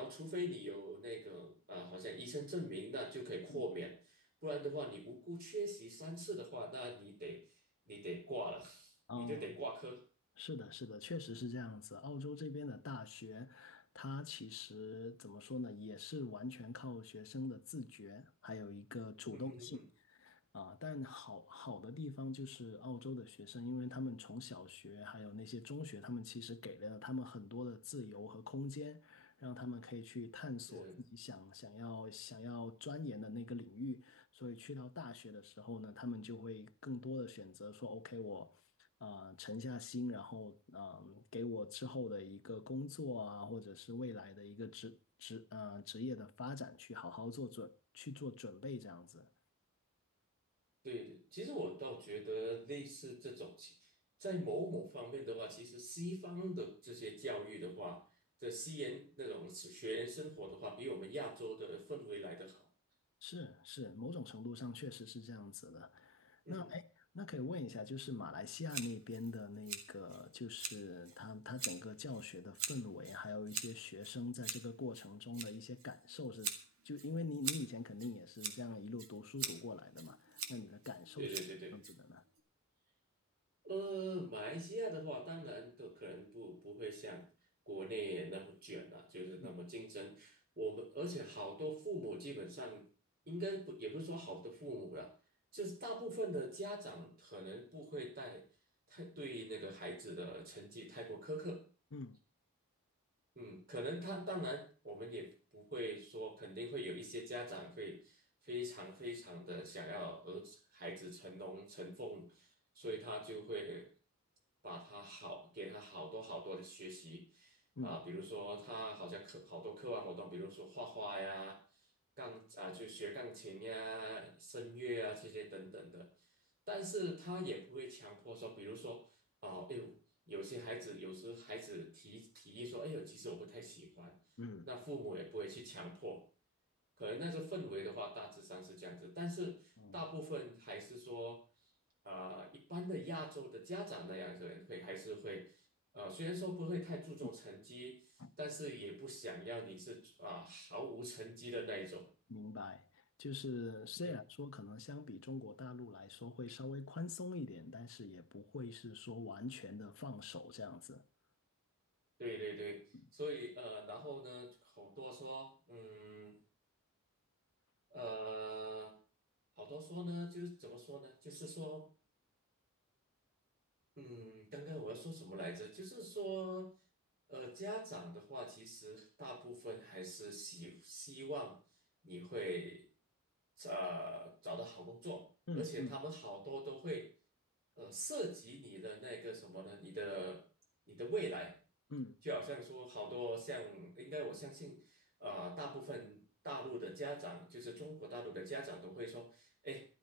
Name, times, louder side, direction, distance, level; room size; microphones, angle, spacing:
voice 1, 0.0-4.0 4.4-7.4 7.9-10.0 19.3-19.8 30.7-30.9 50.8-53.7 54.2-58.0 58.4-62.7 66.5-66.7 81.2-81.8 83.6-87.3 87.7-92.8 93.3-95.1 95.5-98.4 98.9-101.6 103.4-108.2 108.4-112.5 112.8-113.9 114.6-117.6 117.8-121.6 122.2-126.1 126.7-129.0 129.4-129.9 130.3-134.1 134.7-136.2 137.0-141.4 142.0-145.5 145.9-148.0 148.4-152.1 154.0-154.1 162.2-162.8 163.1-166.4 167.9-168.9 169.6-171.9 174.0-176.7 177.3-181.6 182.0-182.8 183.6-185.2 185.5-187.1 187.8-190.4 190.9-191.5 192.2-199.8, right 1 dB, 45° right, 4.5 m, -44 dB
voice 2, 9.1-9.5 10.4-19.8 20.1-38.6 39.0-49.3 63.2-76.5 76.8-81.4 81.7-82.2 89.4-89.6 101.9-102.2 117.8-118.0 134.4-134.7 139.8-140.0 147.2-147.3 148.2-148.3 152.3-161.0 162.9-163.0 185.5-186.0 191.9-192.2, left 3 dB, 65° left, 0.8 m, -45 dB
Scissors, 68.7-82.4, right 6 dB, 75° right, 2.0 m, -46 dB
12.5 x 12.5 x 5.4 m
head